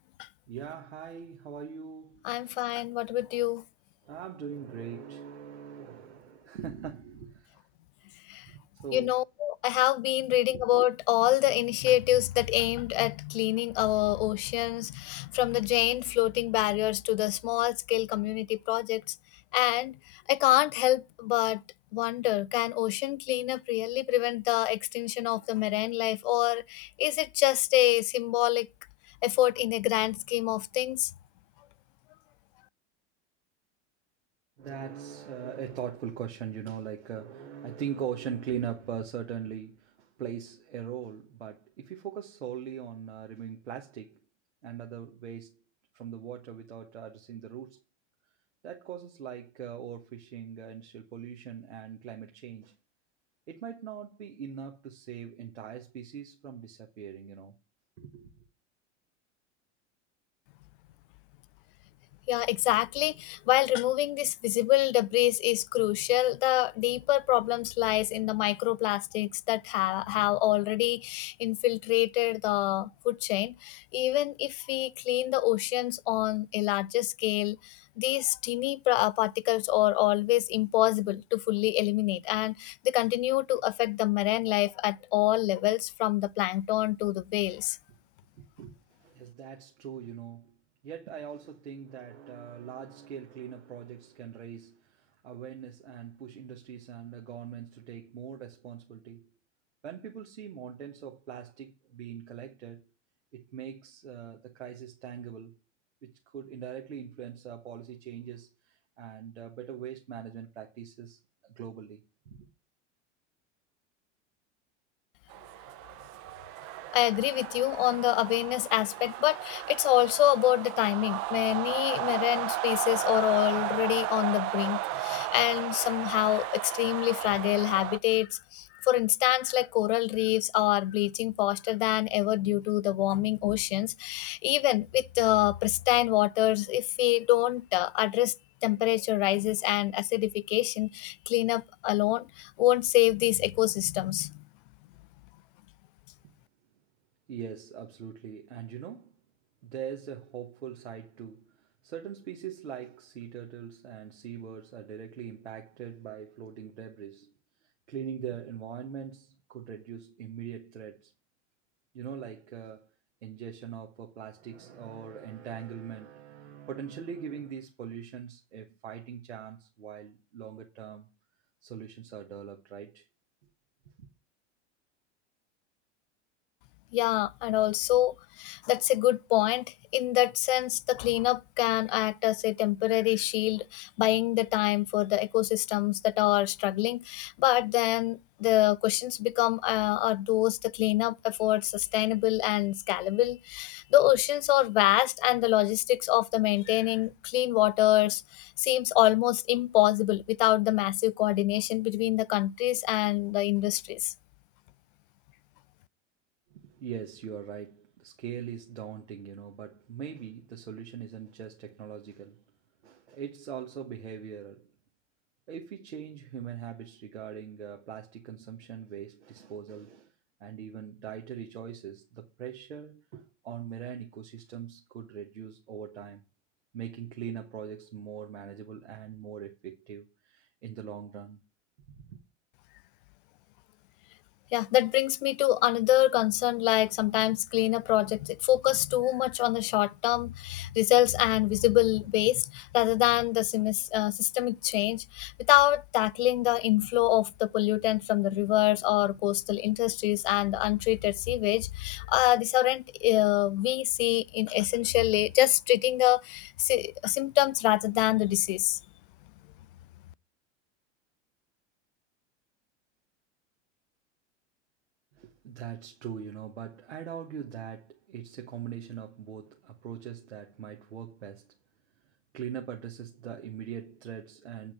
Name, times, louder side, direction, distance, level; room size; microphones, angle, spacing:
voice 1, 0.5-2.6 4.0-7.6 8.5-9.2 10.5-10.6 34.6-44.2 44.6-45.7 45.9-47.8 48.6-52.8 53.5-57.6 58.0-58.3 87.9-88.0 88.4-90.6 90.8-99.3 99.8-102.9 103.3-105.5 106.0-112.5 147.3-149.2 149.6-157.3 157.6-161.1 161.9-162.9 163.2-171.1 171.6-173.1 174.0-174.1 206.5-212.4 212.8-214.7 215.5-220.1 220.4-226.2 226.7-231.4 232.0-232.2 265.1-271.5 272.3-274.7, right 9 dB, 70° right, 1.4 m, -41 dB
voice 2, 2.2-3.6 8.3-8.5 8.9-19.1 19.5-20.0 20.3-21.6 21.9-28.7 29.2-31.1 62.3-87.8 116.9-138.3 138.6-144.3 176.9-179.6 179.9-204.1 234.5-258.8, left 17 dB, 50° left, 0.4 m, -26 dB
sound 1, 115.3-128.0, right 17 dB, 40° right, 0.6 m, -34 dB
8.9 x 4.5 x 7.5 m
figure-of-eight pair, 85°, 36 cm